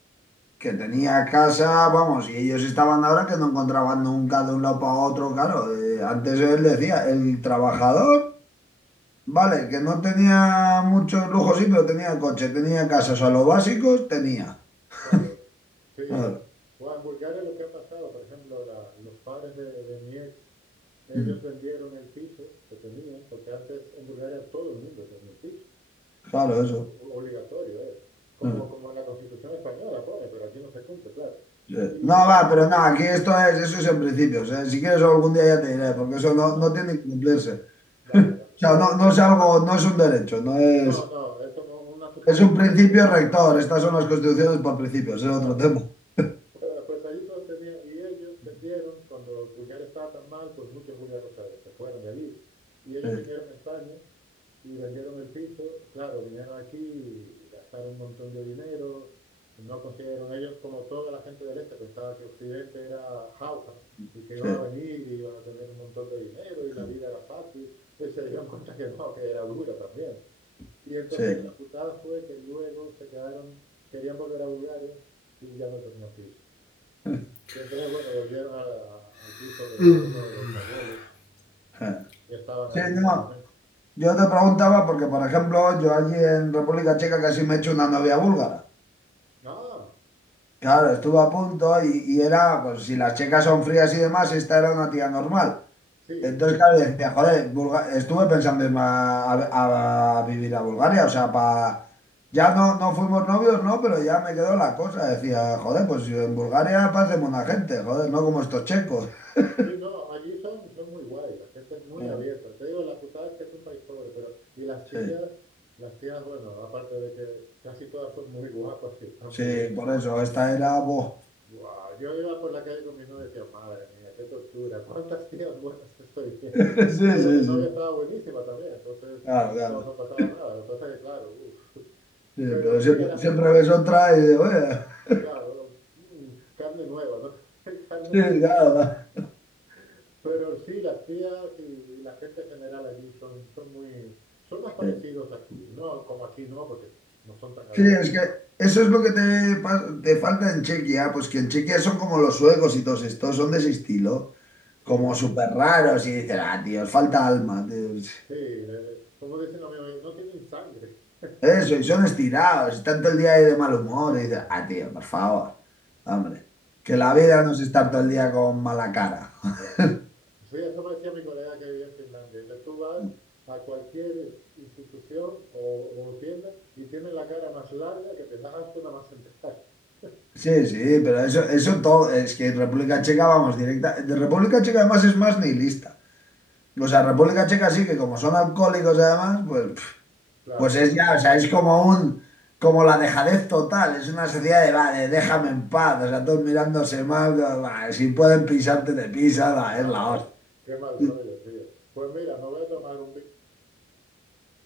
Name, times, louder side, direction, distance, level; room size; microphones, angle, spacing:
voice 1, 0.6-8.3 9.3-14.5 14.9-15.3 16.1-16.3 21.1-21.3 26.3-26.9 28.4-28.6 31.7-37.6 38.1-41.0 42.3-45.8 46.2-46.3 53.0-53.2 64.4-64.6 71.2-71.3 77.0-77.3 81.8-82.0 82.7-83.2 84.0-88.6 90.6-95.6 96.2-101.8 102.3-109.7 112.0-112.1 114.9-115.1 119.4-121.1 126.5-127.7 129.2-129.8 130.2-130.3 132.4-135.2 138.1-139.3 144.8-144.9 147.7-148.3 148.6-154.3 154.9-158.2 161.4-165.5 166.1-166.4 166.9-170.0 180.4-185.8 186.8-189.9 190.6-192.2 192.6-200.2 201.0-201.1, left 1 dB, 10° left, 1.1 m, -20 dB
voice 2, 15.0-15.4 16.0-16.4 16.8-20.3 21.1-22.5 22.8-25.6 26.4-28.0 28.4-31.4 31.9-32.4 36.5-36.8 38.0-39.2 40.8-42.8 44.0-44.1 45.3-45.6 46.6-52.4 52.8-54.0 54.6-59.1 59.6-63.8 64.1-67.7 68.0-70.2 70.8-73.6 73.9-75.0 75.4-76.3 77.5-81.0 82.3-83.4 89.4-89.9 96.1-96.6 109.6-115.3 115.8-119.8 121.5-126.6 127.1-129.2 129.7-131.8 132.5-133.2 135.2-138.4 139.7-144.1 144.5-146.9 147.2-148.0 154.9-155.4 158.3-160.9 161.2-161.4 167.0-167.3 170.5-173.1 173.5-179.6 180.0-180.1 190.5-191.3 199.7-200.2 200.6-203.2, right 1 dB, 35° right, 2.5 m, -36 dB
Human voice, 77.4-78.2 79.1-81.1 82.0-82.2, left 2 dB, 55° left, 2.9 m, -25 dB
12.0 x 8.8 x 2.4 m
head